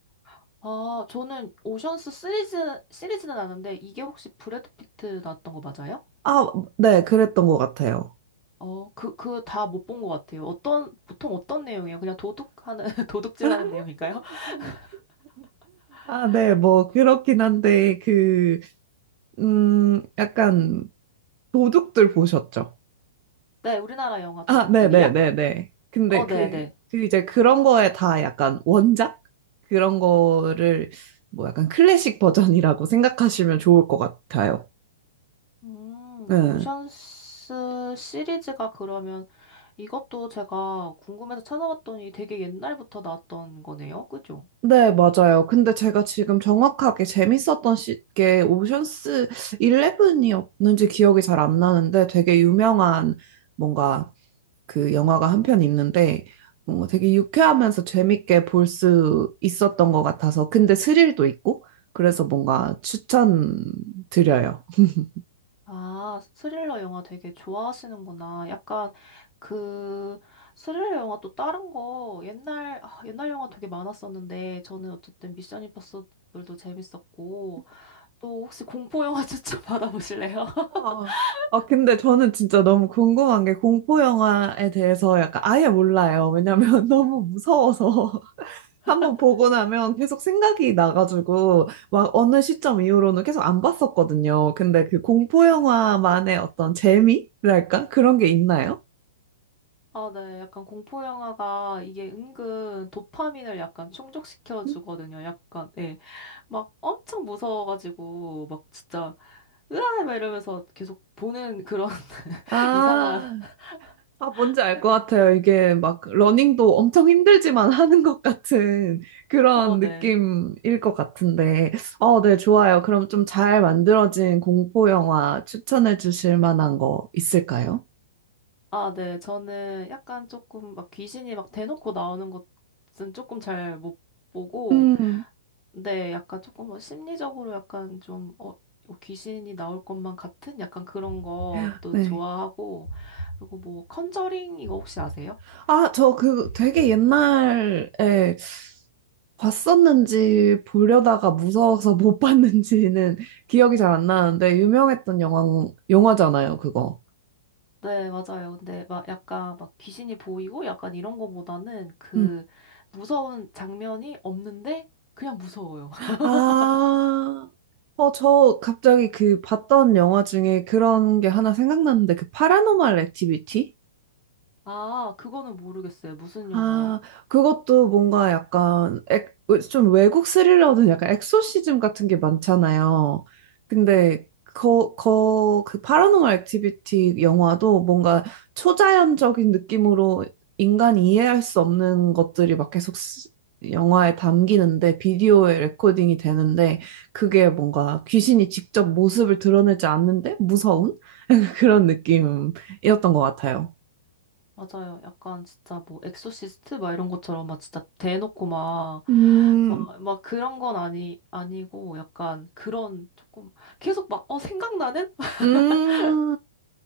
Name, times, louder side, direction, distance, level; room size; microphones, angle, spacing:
voice 1, 0.3-4.6 5.0-6.0 8.6-10.9 11.2-15.0 15.9-16.5 23.6-24.4 24.8-25.1 26.1-26.7 35.6-44.5 65.7-76.0 76.3-76.9 77.2-81.5 88.8-88.9 99.9-108.6 108.9-109.4 109.7-113.9 114.3-114.5 119.6-120.1 128.7-132.4 133.0-133.9 134.3-135.2 135.7-138.5 139.0-145.4 157.8-164.8 165.2-166.4 174.7-177.0 183.8-184.2 204.6-213.1 213.4-216.1, left 1 dB, 10° left, 1.0 m, -32 dB
voice 2, 6.2-8.1 13.4-13.8 14.6-14.7 16.1-18.7 19.4-20.9 21.5-22.7 24.5-25.7 25.9-26.5 26.9-29.2 29.7-31.1 31.3-34.6 36.3-36.7 44.6-53.2 53.6-54.1 54.7-56.2 56.7-61.6 61.9-65.1 80.8-81.1 81.5-88.6 88.9-98.8 104.7-104.8 112.5-113.4 114.2-127.8 134.7-135.2 141.5-142.2 145.7-148.7 149.4-156.9 162.2-162.3 166.0-167.5 168.0-173.7 176.5-183.2 183.7-184.2 184.5-190.3 190.6-193.3 193.6-203.7 209.1-209.9 215.4-216.4, right 11 dB, 35° right, 0.3 m, -19 dB
sound 1, 141.0-142.2 142.8-144.0 144.6-145.8 146.4-147.6, right 2 dB, 90° left, 0.8 m, -37 dB
2.8 x 2.0 x 2.3 m
hypercardioid pair, 150°, 0 cm